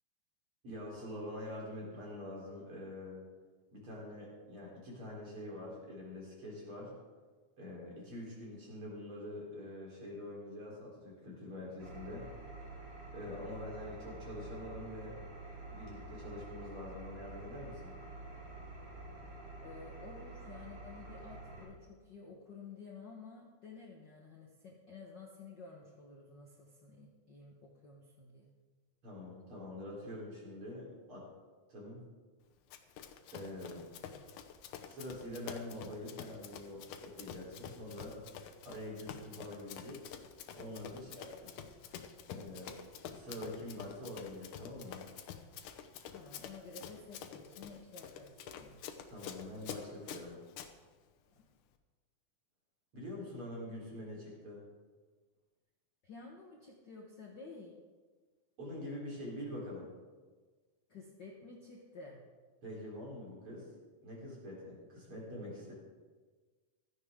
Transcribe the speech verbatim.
Ya Sıla, bana yardım etmen lazım. Ee, bir tane yani iki tane şey var. Elimde skeç var. Ee, iki üç gün içinde bunları e, şeyde oynayacağız, Atatürk Kültür Merkezi'nde. Ee, ama ben hani çok çalışamadım ve birlikte çalışmamız lazım. Bana yardım eder misin? Ee, olur yani bana bir at böyle çok iyi okurum diyemem ama denerim yani hani sen, en azından seni görmüş oluruz nasılsın iyi, iyi mi, okuyor musun diye. Tamam, tamamdır. Atıyorum şimdi. Attım. Ee, Sırasıyla ben Maba'yı, sen Anne'yi okuyacaksın. Sonra araya girip bana girecek. Onları da şey yapacağız. Ee, sırada kim varsa oraya girecek, tamam mı? Tamam, ona göre de seçeneğini ekliyorum. Tamam, ben başlatıyorum. Biliyor musun hanım, Gülsüm'e ne çıktı? Piyango mu çıktı yoksa bey? Onun gibi bir şey, bil bakalım. Kısmet mi çıktı? Pehlivan mı bu kız? Ne kısmeti? Kısmet demek istedim.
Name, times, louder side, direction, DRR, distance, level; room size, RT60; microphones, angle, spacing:
voice 1, 0.6-3.2 3.7-6.9 7.6-12.3 13.1-15.2 15.7-17.9 29.0-31.2 31.7-32.0 33.3-33.9 34.9-38.2 38.6-40.0 40.5-41.7 42.3-42.7 43.1-45.0 49.1-50.4 52.9-54.6 58.6-59.9 62.6-63.7 64.0-65.7, left 1 dB, 40° right, -3 dB, 4.6 m, -45 dB
Engine, 11.8-21.6, right 2 dB, 75° right, 4.9 m, -48 dB
voice 2, 19.6-28.5 33.7-34.2 40.9-41.0 46.1-48.8 56.0-57.7 60.9-62.2, left 4 dB, 50° left, -1 dB, 1.5 m, -52 dB
Run, 32.7-50.7, left 8 dB, 85° left, 2.4 m, -48 dB
16.0 x 13.5 x 3.7 m, 1.4 s
omnidirectional pair, 3.5 m